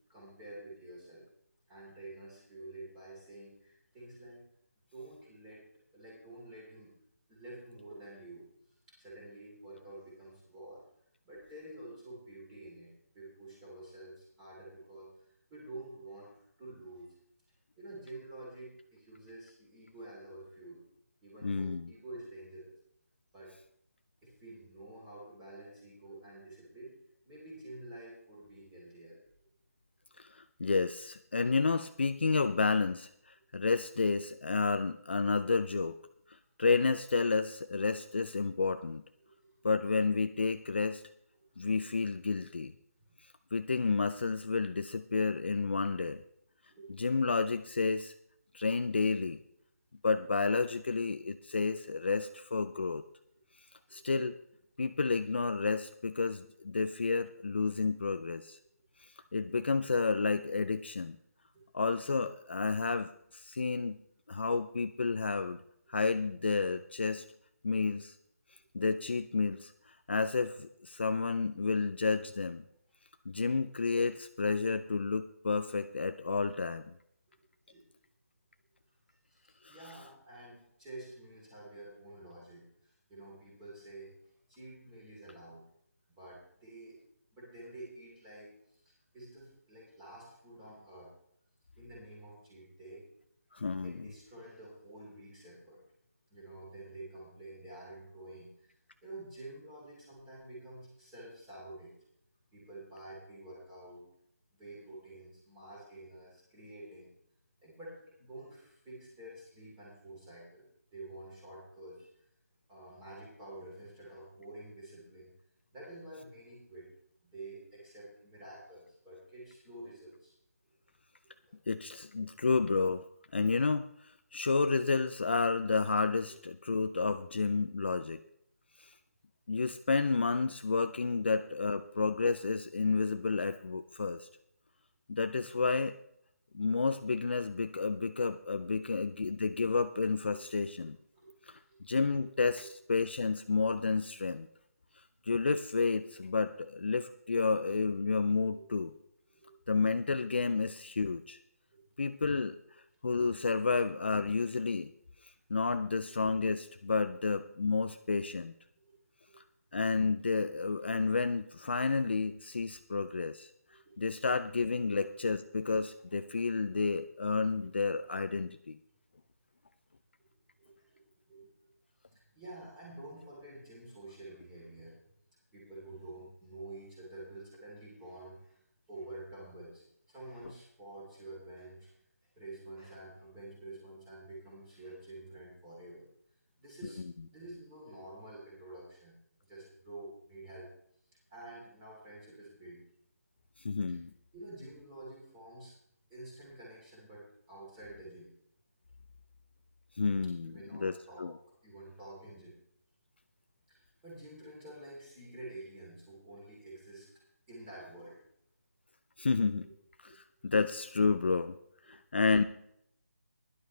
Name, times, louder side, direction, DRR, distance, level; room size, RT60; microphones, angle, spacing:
voice 1, 0.1-1.2 1.7-4.4 4.9-5.6 5.9-6.9 7.3-8.4 8.9-10.8 11.3-17.1 17.8-20.8 21.2-22.7 23.3-23.5 24.2-26.9 27.2-29.2 39.2-39.6 40.9-41.0 46.8-47.0 53.8-54.0 61.5-61.6 77.7-77.9 79.3-84.1 84.5-85.6 86.1-87.0 87.3-88.8 89.1-91.1 91.8-93.1 93.8-95.8 96.3-98.7 99.0-101.9 102.5-104.1 104.5-107.1 107.6-110.6 110.9-112.1 112.7-115.3 115.7-116.9 117.2-120.3 121.2-121.8 136.6-136.8 138.9-139.0 140.2-140.4 141.1-141.3 141.7-141.8 142.1-142.3 142.6-142.7 148.5-148.7 149.3-149.8 150.2-150.3 151.7-152.1 157.2-157.3 158.8-159.0 159.3-159.4 163.7-164.0 164.9-165.0 170.6-171.0 171.3-171.7 172.1-175.0 175.5-178.6 178.9-181.9 182.4-186.1 186.6-187.0 187.3-189.1 189.5-190.7 191.3-192.8 193.9-194.0 194.3-195.7 196.1-198.3 200.4-201.3 201.6-202.6 203.7-207.1 207.5-208.2 210.1-210.2 211.8-211.9, right 2 dB, 10° right, -5 dB, 3.5 m, -49 dB
voice 2, 21.4-21.9 30.2-33.1 33.5-36.0 36.6-39.0 39.6-41.0 41.6-42.7 43.5-46.2 47.0-48.1 48.5-49.4 50.0-53.0 53.9-54.3 54.8-58.6 59.3-61.2 61.7-64.0 64.3-65.6 65.9-67.2 67.6-68.2 68.7-69.7 70.1-72.6 73.3-76.9 79.6-79.7 93.5-94.1 121.7-123.0 123.3-123.9 124.3-128.2 128.8-128.9 129.5-134.3 135.1-135.9 136.5-141.0 141.5-144.5 145.3-148.9 149.7-151.4 152.0-152.6 153.0-154.9 155.5-158.5 159.7-163.5 164.0-168.8 193.6-194.1 200.0-201.3 209.2-209.7 210.0-211.6 211.9-212.4, left 4 dB, 40° left, 10 dB, 0.5 m, -30 dB
16.5 x 11.5 x 3.3 m, 0.72 s
figure-of-eight pair, 175°, 9 cm